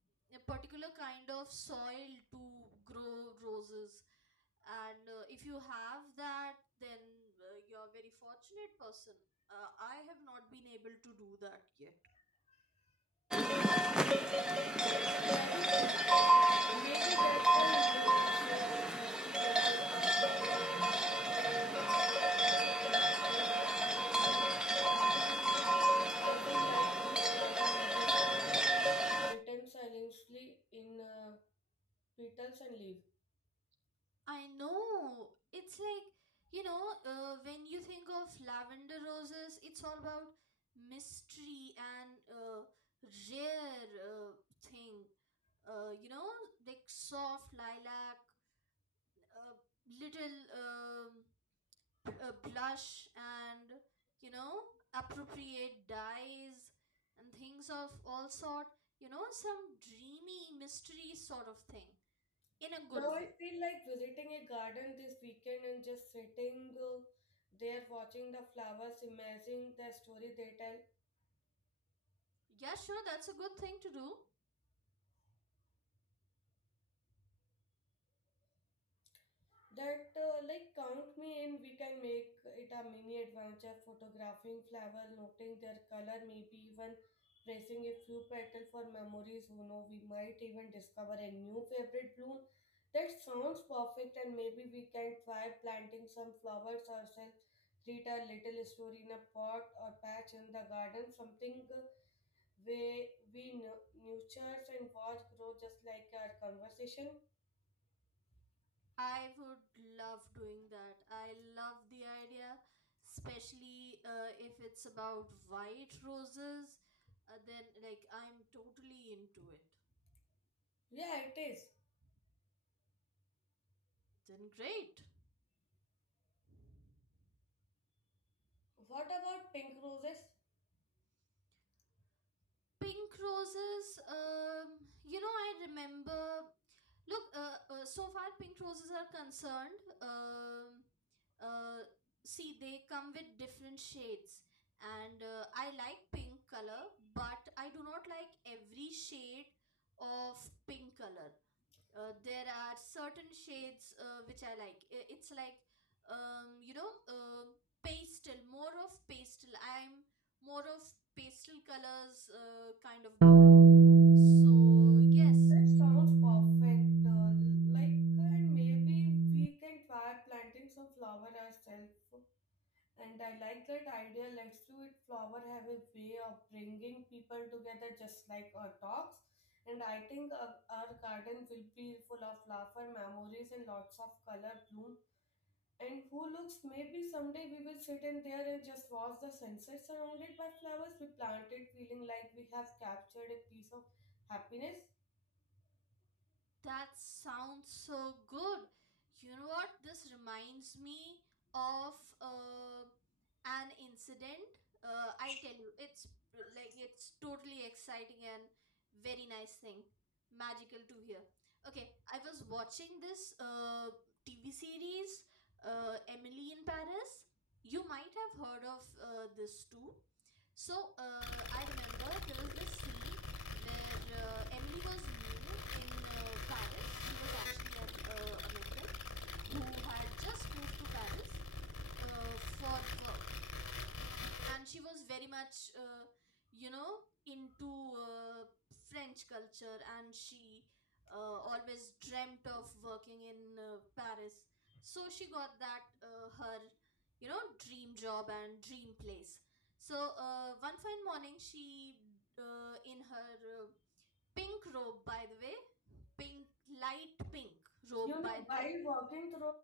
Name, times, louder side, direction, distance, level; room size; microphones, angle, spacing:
voice 1, 0.3-4.0 4.6-6.5 6.8-9.2 9.5-11.9 34.3-35.3 35.5-36.0 36.5-40.3 40.8-42.7 43.0-45.1 45.6-48.1 49.2-49.6 49.9-51.3 52.0-53.8 54.2-56.7 57.2-58.7 59.0-62.0 62.6-63.3 72.5-74.2 109.0-112.6 113.1-116.8 117.3-119.6 124.3-125.1 126.5-126.9 132.8-136.8 137.1-140.8 141.4-141.9 142.2-144.4 144.8-149.5 150.0-151.3 151.9-155.5 156.0-157.5 157.8-160.0 160.4-163.5 164.2-165.5 166.9-167.3 196.6-198.7 199.1-201.2 201.5-202.9 203.4-204.5 204.8-206.1 206.3-208.5 208.9-209.8 210.3-211.2 211.6-214.0 214.3-217.2 217.6-219.9 220.3-223.2 223.5-228.9 229.2-231.4 231.9-233.4 234.5-236.1 236.5-237.0 237.3-238.5 238.9-240.6 241.1-244.4 244.8-246.7 247.2-249.4 249.8-253.7 254.4-257.6 257.8-258.7, right 3 dB, 55° right, 2.7 m, -48 dB
sound 1, 13.3-29.3, right 1 dB, 5° right, 0.9 m, -32 dB
voice 2, 13.7-14.6 15.3-16.1 16.7-24.5 26.2-28.7 29.0-31.4 32.2-33.0 62.9-67.1 67.5-70.8 79.5-87.1 87.4-92.5 92.9-97.3 97.8-102.0 102.6-107.2 120.9-121.7 128.8-130.3 165.5-172.3 173.0-179.2 179.7-185.0 185.8-193.8 194.3-194.8 205.2-205.4 206.4-206.7 244.7-244.8 258.0-259.5, left 2 dB, 30° left, 2.0 m, -47 dB
Bass guitar, 163.2-169.5, right 5 dB, 80° right, 0.5 m, -23 dB
sound 2, 221.2-234.5, left 3 dB, 80° left, 3.0 m, -44 dB
12.0 x 10.5 x 3.4 m
head